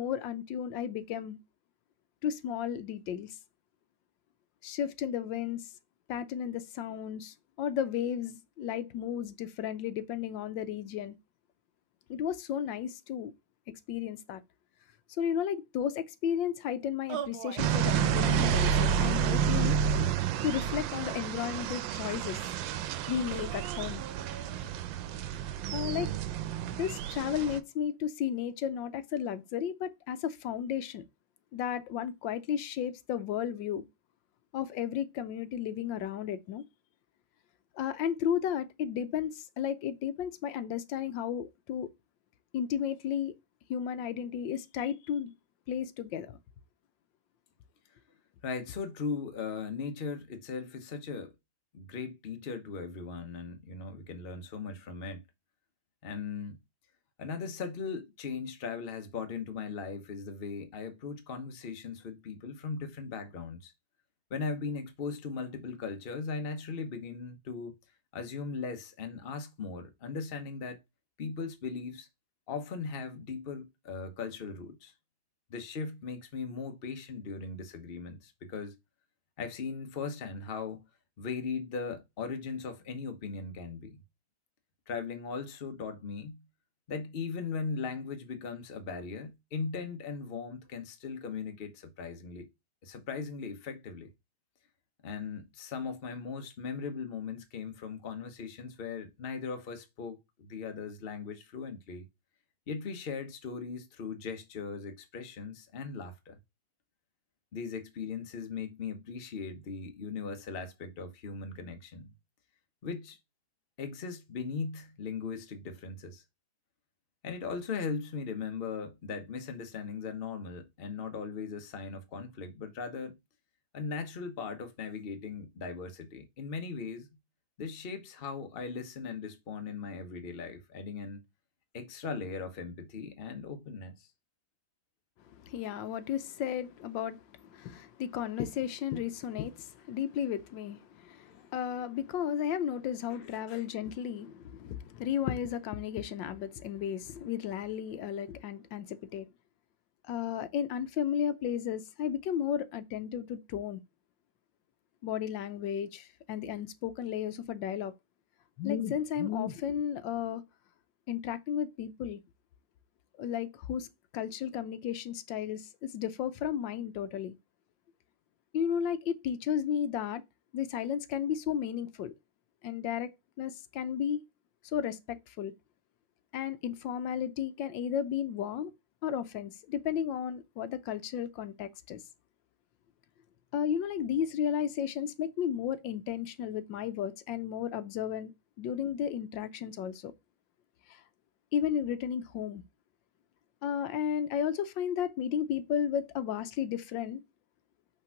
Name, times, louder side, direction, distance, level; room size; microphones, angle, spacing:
voice 1, 0.0-1.4 2.2-3.4 4.6-5.7 6.1-11.1 12.1-13.3 13.9-14.4 15.1-19.7 20.4-22.4 23.1-24.0 25.7-26.1 26.8-31.0 31.5-33.8 34.5-36.6 37.7-41.9 42.5-43.3 43.7-45.3 45.7-46.4 135.4-149.3 150.1-153.8 155.0-157.9 158.6-160.4 161.1-162.2 163.2-163.9 164.1-167.3 168.5-170.2 170.5-172.1 172.6-174.2 174.7-175.5 176.3-178.7 179.0-182.0 183.5-188.3 188.6-190.1 190.9-191.0 191.5-192.6 193.6-197.2, left 9 dB, 80° left, 1.4 m, -33 dB
oh boy, 17.1-17.7 18.0-18.7 19.3-20.2 21.0-22.0 23.4-24.7, right 9 dB, 65° right, 1.2 m, -44 dB
sound 1, 17.6-27.6, right 8 dB, 85° right, 1.4 m, -30 dB
voice 2, 48.4-51.3 51.7-55.2 56.0-56.6 57.2-63.7 64.3-67.7 68.1-70.8 71.2-72.1 72.5-74.9 75.5-78.7 79.4-80.8 81.2-84.0 84.9-86.4 86.9-92.5 92.8-94.1 95.0-102.1 102.7-106.4 107.5-112.1 112.8-113.2 113.8-116.2 117.2-123.2 123.7-127.1 127.6-131.2 131.7-134.1 137.7-137.8 141.3-141.4 143.1-143.6, left 5 dB, 40° left, 0.9 m, -38 dB
5.9 x 3.4 x 5.7 m
omnidirectional pair, 2.0 m